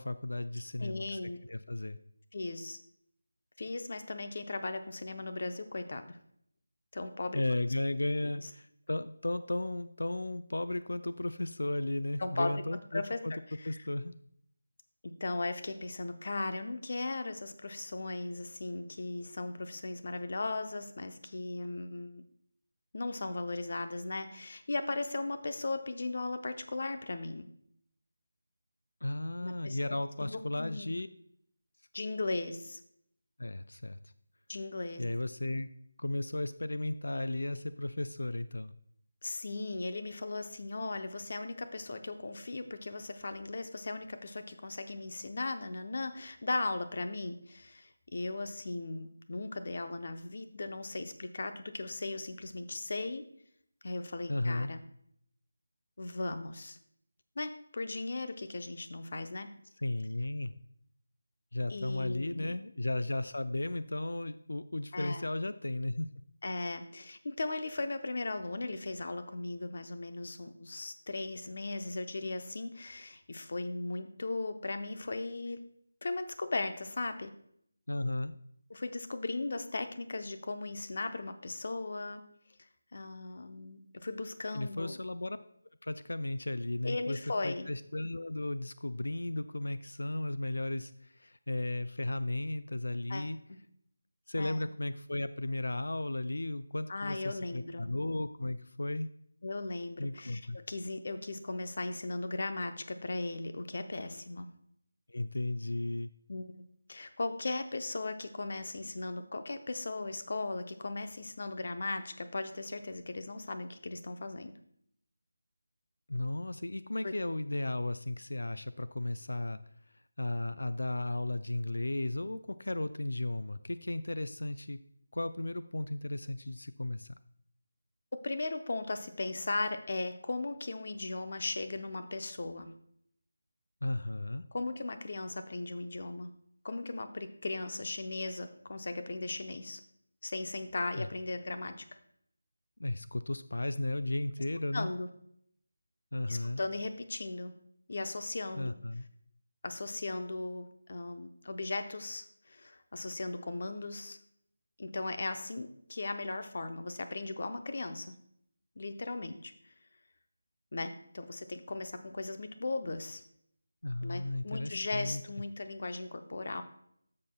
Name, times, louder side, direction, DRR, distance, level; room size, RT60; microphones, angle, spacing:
voice 1, 0.0-1.2 1.5-2.0 7.3-13.3 13.7-14.1 29.0-31.1 33.4-34.0 35.0-35.7 36.0-38.7 54.3-54.7 59.8-60.6 61.5-66.1 77.9-78.3 84.5-85.4 85.8-87.2 87.4-93.4 94.3-99.1 100.0-100.6 105.1-106.1 116.1-119.6 120.2-124.8 125.1-127.2 133.8-134.4 140.9-141.1 142.8-144.9 146.1-146.6 148.6-149.1 163.8-165.2, left 2 dB, 90° left, 12 dB, 0.4 m, -35 dB
voice 2, 0.8-1.4 2.3-2.8 3.6-6.2 6.9-7.4 12.2-13.8 15.0-22.2 22.9-27.5 29.4-29.9 30.2-30.9 31.9-32.8 34.5-35.0 39.2-53.3 53.8-54.8 56.0-56.8 57.4-59.5 61.7-62.5 64.9-65.3 66.4-75.6 76.0-77.3 78.7-82.2 82.9-85.0 86.8-87.7 93.1-93.6 94.4-94.6 96.9-97.9 99.4-104.5 106.3-106.6 106.9-114.5 117.0-117.1 128.2-132.7 134.5-136.3 136.6-139.8 140.2-141.8 144.7-145.1 146.3-147.5 147.9-148.8 149.6-154.2 154.8-158.2 158.8-159.7 160.7-163.2 164.0-166.6, left 2 dB, 45° left, 8 dB, 0.7 m, -37 dB
10.5 x 7.5 x 2.2 m, 0.68 s
figure-of-eight pair, 175°, 0 cm